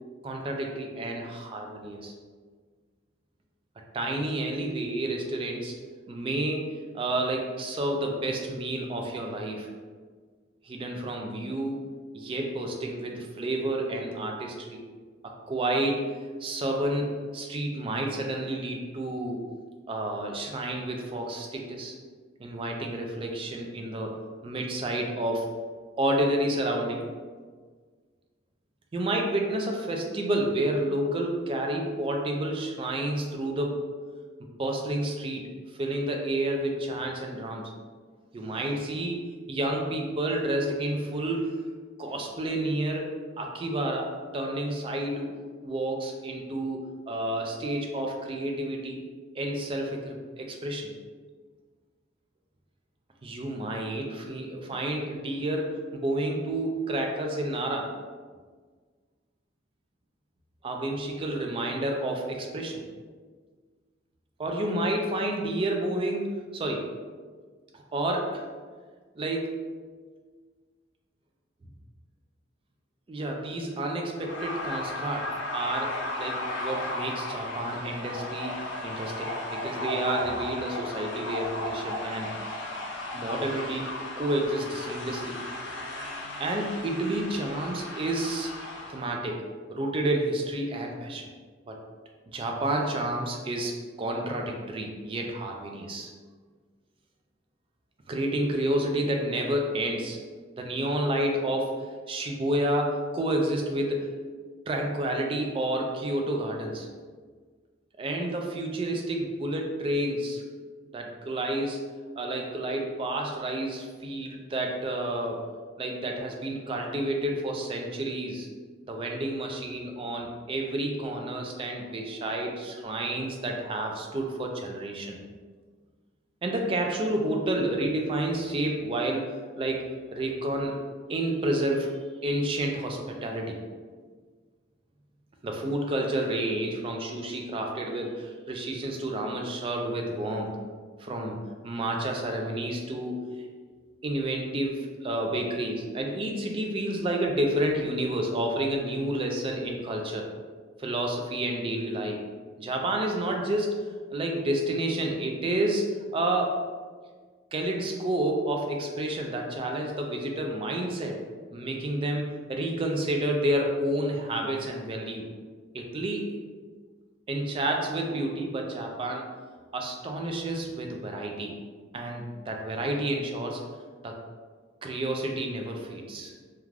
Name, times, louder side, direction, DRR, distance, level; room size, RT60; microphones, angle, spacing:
voice 1, 0.2-2.1 3.9-5.8 6.1-9.7 10.6-11.9 12.1-14.8 15.2-16.1 16.4-19.4 19.9-21.9 22.4-24.1 24.4-25.5 26.0-27.0 28.9-33.9 34.6-35.5 35.8-37.7 38.3-39.2 39.5-41.5 42.0-43.1 43.4-45.4 45.6-49.0 49.4-50.9 53.2-57.9 60.6-62.8 64.4-66.9 67.7-68.4 69.2-69.6 73.1-78.6 78.8-82.3 83.1-83.9 84.1-85.4 86.4-88.5 88.9-89.4 89.7-91.2 91.7-91.8 92.3-96.1 98.1-100.2 100.6-104.1 104.7-106.9 108.0-110.4 110.9-111.8 112.2-115.4 115.8-118.5 118.9-125.2 126.4-129.3 129.6-130.8 131.1-133.6 135.4-140.6 141.0-143.2 144.0-150.3 150.8-152.2 152.6-156.6 157.5-161.2 161.5-165.2 165.7-166.2 167.3-169.3 169.7-171.5 171.9-173.6 174.0-174.2 174.8-176.3, right 1 dB, 25° right, 2 dB, 0.3 m, -30 dB
sound 1, 74.2-89.0, left 1 dB, 70° left, 0.6 m, -35 dB
2.4 x 2.3 x 3.2 m, 1.5 s
head